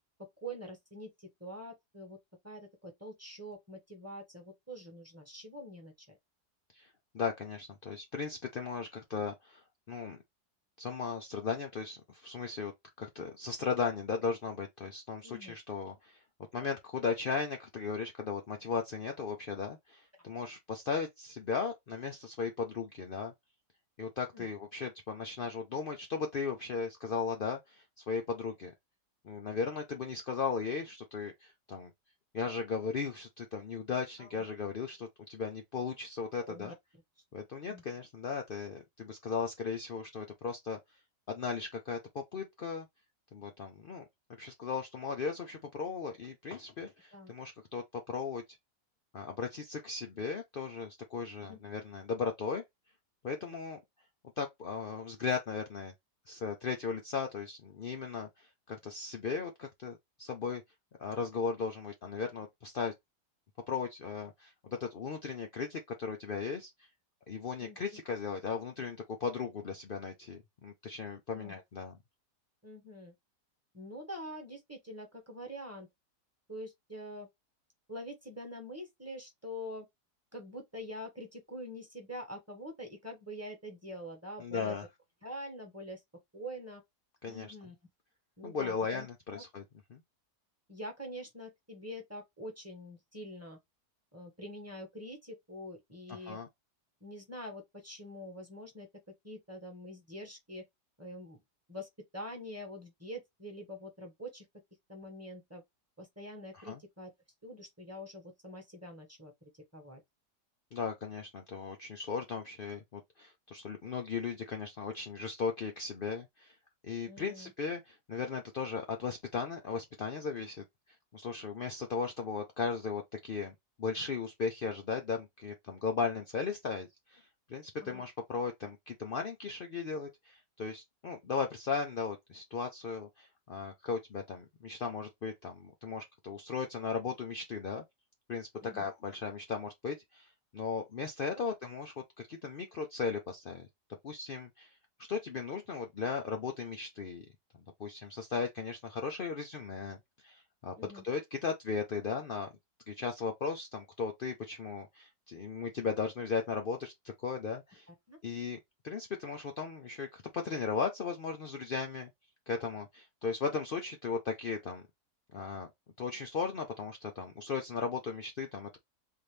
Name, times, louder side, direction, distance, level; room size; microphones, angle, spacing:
voice 1, 0.4-2.2 2.4-6.2 15.2-15.6 24.3-24.5 34.2-34.3 36.4-36.7 37.7-37.8 47.1-47.3 51.4-51.6 67.6-68.0 71.3-71.5 72.6-73.1 73.7-75.9 76.5-77.3 77.9-79.9 80.3-84.8 85.2-86.0 86.3-86.8 87.3-87.7 88.4-89.1 89.3-89.4 90.7-93.6 94.1-96.4 97.0-98.9 99.2-100.6 101.0-101.4 101.7-101.9 102.1-104.4 104.9-105.6 106.0-107.1 107.4-110.0 117.1-117.5 127.8-128.0 138.6-138.8 141.3-141.5 150.8-151.0 158.1-158.2, equal, 10° right, 1.1 m, -45 dB
voice 2, 6.7-10.2 10.8-12.7 13.0-16.2 16.5-23.3 24.0-28.7 29.2-31.9 32.3-36.8 37.3-40.8 41.3-42.9 43.3-44.0 44.4-48.4 49.1-52.6 53.2-53.8 54.4-55.9 56.3-60.6 61.0-62.9 63.7-66.7 67.3-72.0 84.4-84.8 87.2-87.5 88.4-89.6 89.9-90.0 96.1-96.5 106.6-106.8 110.7-116.5 116.8-120.6 121.1-137.8 138.3-138.5 138.7-143.7 144.0-144.7 145.1-147.2 147.8-150.0 150.2-150.7 151.0-152.5 152.9-157.9 158.2-158.6 158.8-162.1 162.5-164.8 165.3-165.7 166.0-168.8, left 5 dB, 70° left, 0.5 m, -36 dB
3.9 x 2.7 x 3.2 m
omnidirectional pair, 1.8 m